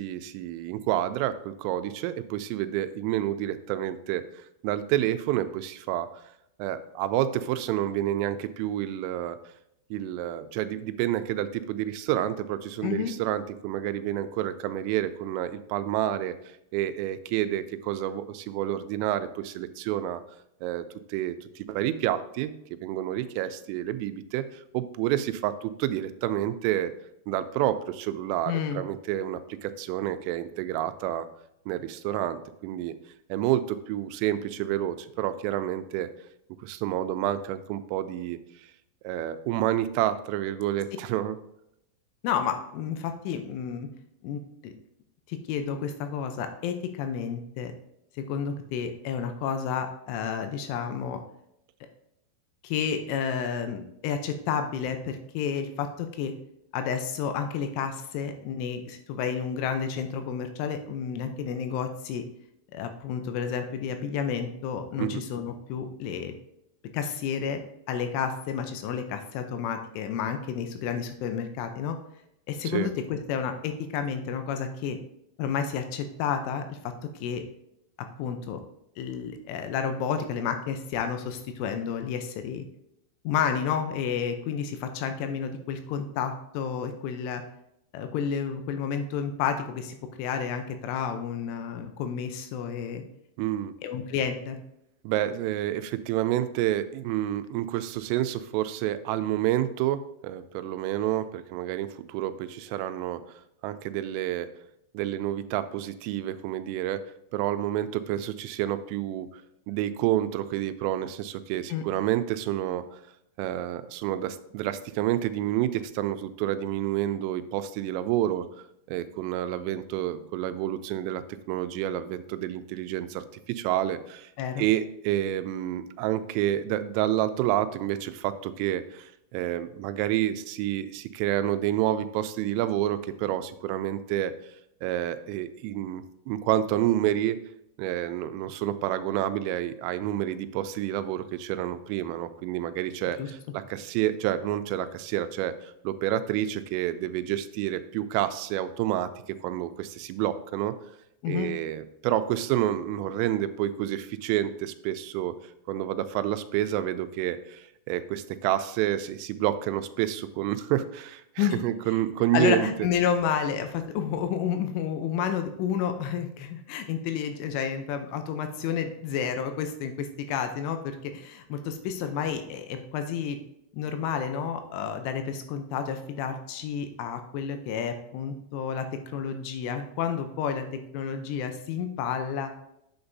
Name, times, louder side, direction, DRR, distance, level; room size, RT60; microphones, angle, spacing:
voice 1, 0.0-4.2 4.6-6.1 6.6-9.4 9.9-16.4 16.7-20.2 20.6-22.5 22.8-26.9 27.3-31.3 31.7-33.0 33.3-36.1 36.6-38.4 39.0-41.4 65.0-65.2 72.7-72.9 93.4-93.7 95.0-103.2 103.6-104.5 104.9-107.0 107.3-109.3 109.7-113.0 113.4-118.5 118.9-124.3 124.6-134.3 134.8-137.4 137.8-149.1 149.4-150.7 151.3-155.4 155.7-162.7, right 12 dB, 90° right, 11 dB, 3.2 m, -29 dB
voice 2, 12.8-13.1 28.5-28.8 42.2-43.9 44.2-44.7 45.3-47.7 48.3-51.2 52.6-56.3 56.7-62.2 62.7-66.3 66.9-67.6 67.9-72.0 72.5-75.0 75.4-77.4 78.2-78.6 79.0-82.7 83.2-87.4 87.9-93.0 93.8-94.6 111.7-111.8 124.4-124.7 143.2-143.3 151.2-151.5 161.4-161.6 162.3-173.4 173.7-178.9 179.1-180.7 180.9-182.5, left 7 dB, 80° left, 7 dB, 3.1 m, -30 dB
8.7 x 7.9 x 2.7 m, 0.79 s
omnidirectional pair, 5.8 m